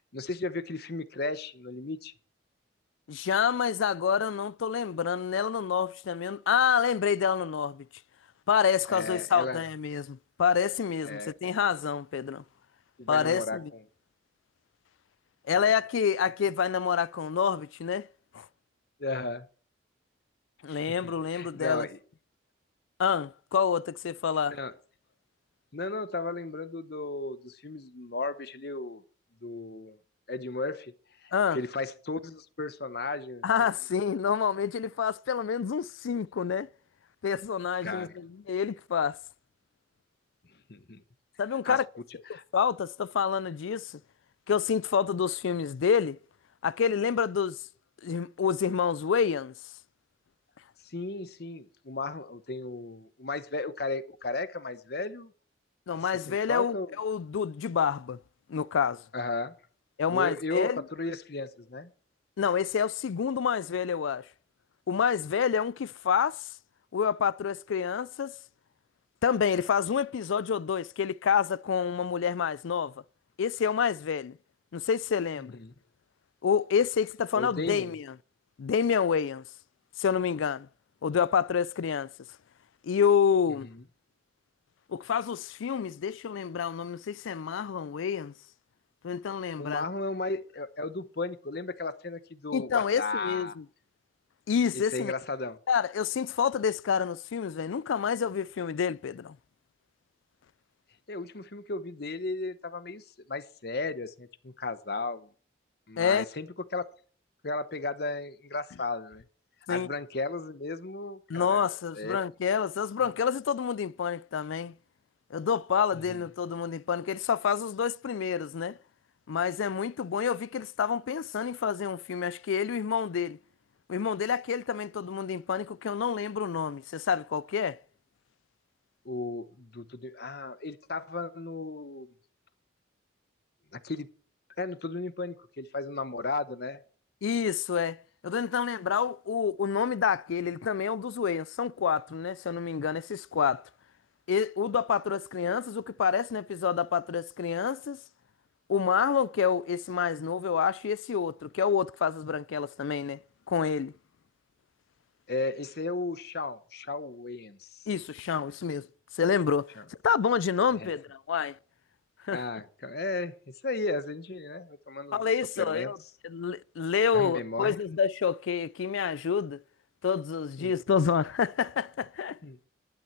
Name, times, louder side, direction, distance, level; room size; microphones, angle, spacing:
voice 1, 0.0-2.1 8.9-9.6 11.0-11.3 13.0-13.6 15.6-15.7 19.0-19.5 20.7-22.0 24.5-24.7 25.7-29.0 29.4-30.0 30.3-30.9 31.2-33.7 37.8-38.2 40.7-41.0 41.6-41.8 42.3-42.4 50.8-55.3 56.3-57.0 59.1-59.6 60.1-61.9 75.4-75.7 77.3-77.9 83.7-83.8 89.6-93.5 94.7-95.6 101.1-105.3 105.9-106.8 107.4-109.2 109.7-111.7 111.9-112.2 115.9-116.2 129.0-132.1 133.7-134.1 134.6-136.8 155.3-157.8 159.8-159.9 160.7-160.9 162.3-163.3 163.6-165.2 165.6-165.9 167.1-167.8 170.6-170.7 172.4-172.6, left 3 dB, 55° left, 0.9 m, -35 dB
voice 2, 3.1-7.9 8.5-12.4 13.1-13.7 15.5-18.1 18.3-18.5 20.6-21.9 23.0-24.6 31.3-31.6 33.4-36.7 37.2-39.2 41.4-41.9 42.5-44.0 44.5-46.2 46.6-47.6 48.0-49.5 55.9-58.2 58.5-59.0 60.0-60.8 62.4-64.2 64.9-66.5 66.9-68.3 69.2-72.9 73.4-74.4 74.7-75.6 76.4-78.1 78.6-79.4 80.0-80.7 81.0-82.1 82.8-83.7 84.9-88.3 89.0-89.8 92.5-93.6 94.5-95.1 95.7-99.4 106.0-106.2 109.7-109.9 111.3-114.7 115.3-118.8 119.3-123.4 123.9-127.8 137.2-138.0 138.2-143.6 144.3-148.0 148.7-153.2 153.5-153.9 157.9-158.9 159.2-159.7 160.0-161.6 162.3-162.4 165.1-166.0 166.2-169.6 170.0-172.4, left 7 dB, 85° left, 0.4 m, -28 dB
11.5 x 9.3 x 4.5 m
head